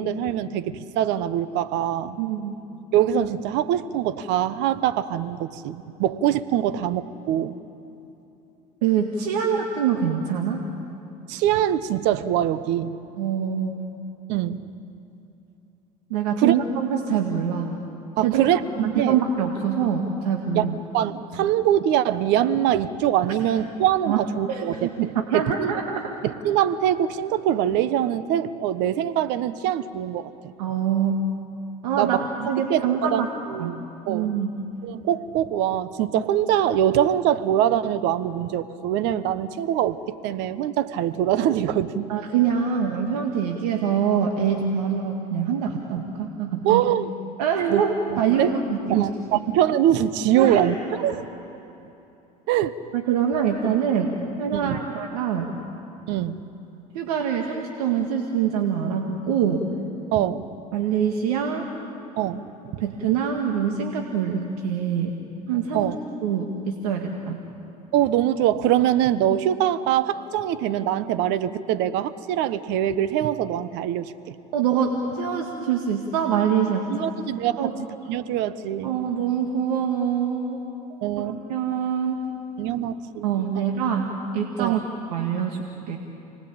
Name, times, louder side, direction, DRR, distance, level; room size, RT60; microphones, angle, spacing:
voice 1, 0.0-2.2 2.9-7.6 11.3-12.9 14.3-14.6 16.4-16.5 18.2-19.2 20.6-20.7 20.9-25.7 26.2-30.3 31.9-33.2 33.5-33.8 34.1-34.3 34.8-42.1 46.6-47.1 47.7-47.8 48.1-48.6 48.8-50.8 51.0-51.2 52.5-52.7 54.5-54.8 56.1-56.4 60.1-60.5 62.2-62.5 65.7-66.0 67.9-74.3 76.9-77.7 78.1-79.0 81.0-81.4 82.6-83.4 84.6-84.7, right 11 dB, 65° right, 13 dB, 1.2 m, -23 dB
voice 2, 2.2-2.5 8.8-10.6 13.2-13.8 16.1-17.7 18.2-20.8 21.4-21.5 24.1-24.2 24.5-24.9 25.3-26.1 30.6-31.2 31.8-33.3 33.6-33.8 34.1-34.5 42.1-46.8 47.4-49.4 50.4-50.6 50.9-51.0 52.9-55.5 56.9-59.7 60.7-61.7 62.8-65.2 65.5-65.9 66.2-67.4 74.5-77.1 77.6-77.8 78.8-80.6 81.2-82.2 83.2-84.8 85.1-86.0, right 7 dB, 80° right, 2 dB, 2.0 m, -25 dB
29.0 x 19.5 x 8.8 m, 3.0 s
hypercardioid pair, 85°, 20 cm